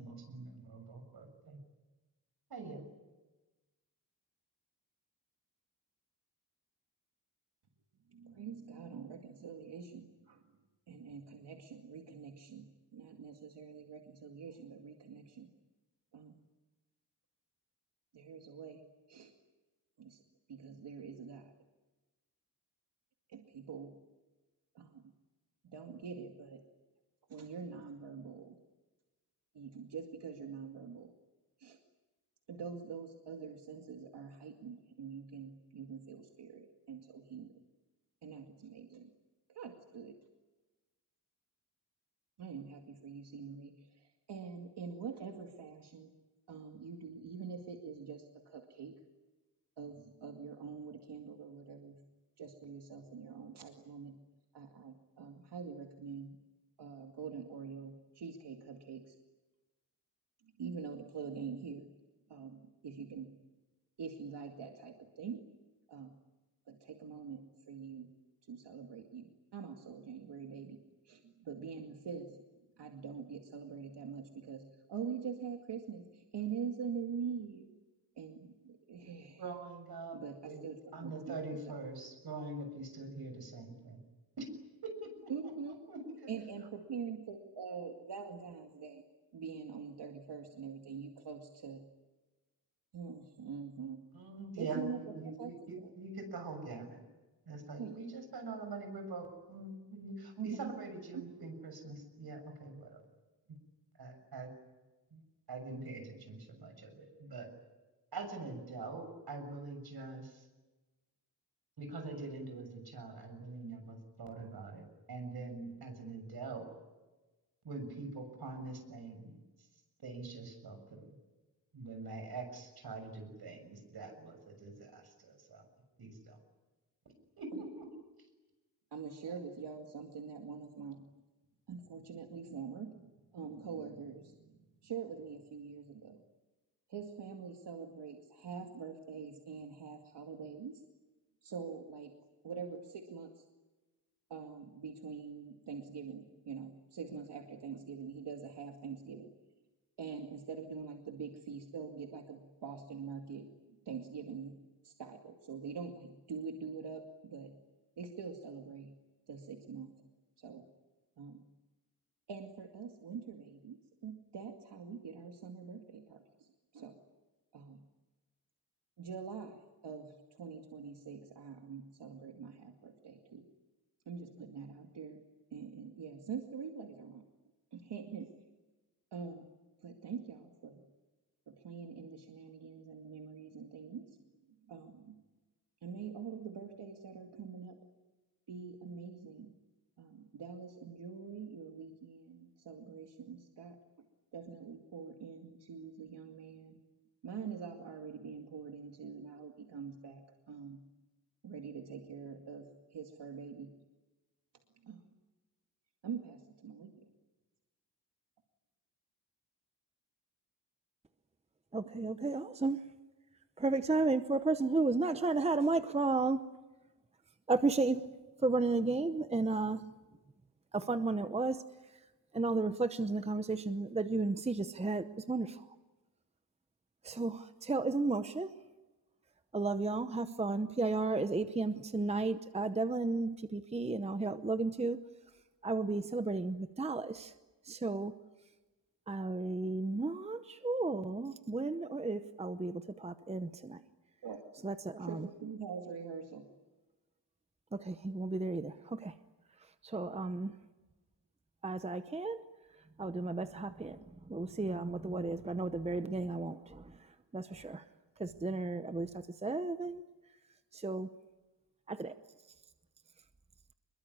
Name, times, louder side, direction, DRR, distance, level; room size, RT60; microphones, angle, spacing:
voice 1, 0.0-1.6 2.5-2.9 79.0-80.2 80.4-80.6 80.9-84.0 84.4-84.5 84.8-85.3 85.9-86.3 94.1-97.0 97.4-103.0 104.0-104.5 105.1-105.2 105.5-107.5 108.1-110.5 111.8-116.7 117.6-119.4 120.0-121.2 121.7-125.6 126.0-126.4 127.4-127.9 129.3-129.4, right 3 dB, 65° right, 6 dB, 6.9 m, -44 dB
voice 2, 8.1-10.4 10.9-15.5 16.1-16.4 18.1-18.8 19.1-19.3 20.0-20.2 20.5-21.5 23.3-23.9 24.7-25.0 25.6-26.6 27.3-28.6 29.5-31.1 31.6-31.8 32.5-37.6 38.2-39.1 39.5-40.2 42.4-46.1 46.5-48.9 49.8-52.0 52.4-54.1 54.5-56.3 56.8-59.2 60.6-61.9 62.3-63.3 64.0-65.4 65.9-66.1 66.7-68.1 68.5-70.8 71.1-72.4 72.8-77.7 78.2-79.4 80.1-81.4 85.3-85.8 86.3-89.0 89.3-91.8 92.9-94.0 94.6-95.0 95.2-95.5 95.8-95.9 97.8-98.0 100.4-100.7 101.1-101.2 127.5-127.6 128.9-131.0 131.7-136.2 136.9-140.8 141.4-142.1 142.4-143.4 144.3-149.3 150.0-154.6 154.8-157.5 158.0-158.9 159.3-159.9 160.4-160.7 161.2-161.4 162.3-163.8 164.0-166.5 166.7-166.9 167.5-167.8 169.0-173.5 174.1-175.2 175.5-177.2 177.7-178.3 179.1-179.5 179.8-180.8 181.5-184.2 184.7-185.2 185.8-187.8 188.5-189.5 190.0-194.1 194.3-196.8 197.2-200.8 201.4-203.7 204.8-205.0 206.0-207.1 244.2-244.4 245.1-246.5, right 6 dB, 85° right, 3 dB, 2.3 m, -45 dB
voice 3, 211.7-212.8 213.6-216.4 217.5-218.0 218.4-219.8 220.7-221.6 222.3-225.7 227.0-228.5 229.5-235.0 235.6-237.3 237.6-238.1 239.1-243.8 244.6-245.3 247.7-249.1 249.8-250.5 251.6-252.4 253.0-257.8 258.2-260.0 260.7-261.1 261.9-262.1, right 3 dB, 15° right, 10 dB, 0.8 m, -33 dB
27.0 x 22.0 x 9.6 m, 1.1 s
wide cardioid pair, 165°, 40 cm